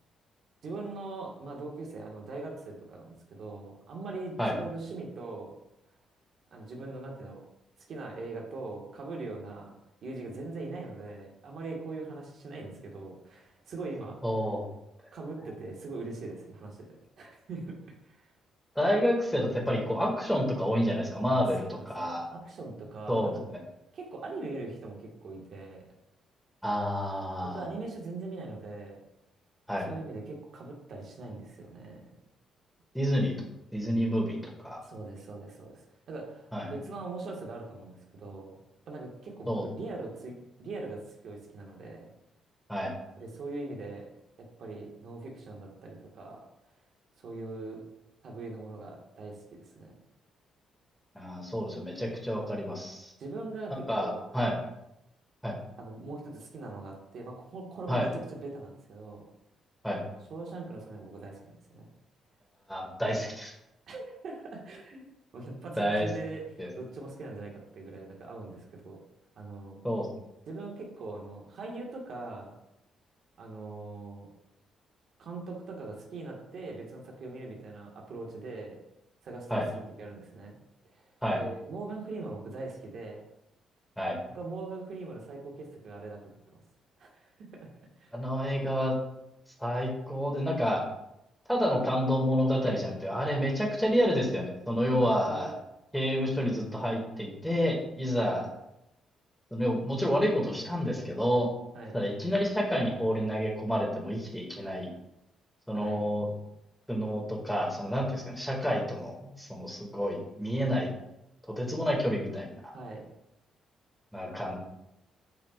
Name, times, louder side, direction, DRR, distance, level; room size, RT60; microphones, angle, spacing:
voice 1, 0.6-5.6 6.5-7.4 7.9-14.2 15.1-17.8 18.0-18.2 21.3-23.5 23.9-25.9 27.4-29.0 29.9-32.1 34.8-38.6 38.9-42.1 43.2-44.1 44.4-46.4 47.2-47.9 48.2-50.0 53.2-54.6 55.8-59.3 60.0-61.9 63.9-65.1 65.3-66.5 66.7-69.0 69.4-69.8 70.5-72.6 73.4-74.3 75.2-78.8 79.2-80.6 80.9-81.1 81.4-83.3 84.3-86.3 87.0-87.7 88.0-88.1 93.2-93.6 95.0-95.5 98.2-98.4 101.7-102.0 105.7-106.1 112.7-113.1, right 3 dB, 65° right, -1 dB, 1.7 m, -41 dB
voice 2, 14.2-14.7 18.8-22.3 23.1-23.3 26.6-27.6 29.7-29.9 32.9-33.4 33.7-34.8 36.5-36.7 39.5-39.6 42.7-42.9 51.1-53.1 53.9-54.5 55.4-55.5 57.9-58.0 59.8-60.0 62.7-63.5 65.8-66.1 66.6-66.7 69.8-70.1 79.5-79.6 81.2-81.4 84.0-84.2 88.1-88.9 89.6-90.8 91.5-95.5 95.9-98.5 99.5-101.5 101.9-104.9 105.7-106.3 106.9-110.9 111.5-112.6 114.1-114.5, equal, ahead, -2 dB, 2.2 m, -29 dB
8.1 x 5.8 x 2.5 m, 0.85 s
cardioid pair, 90°, 0 cm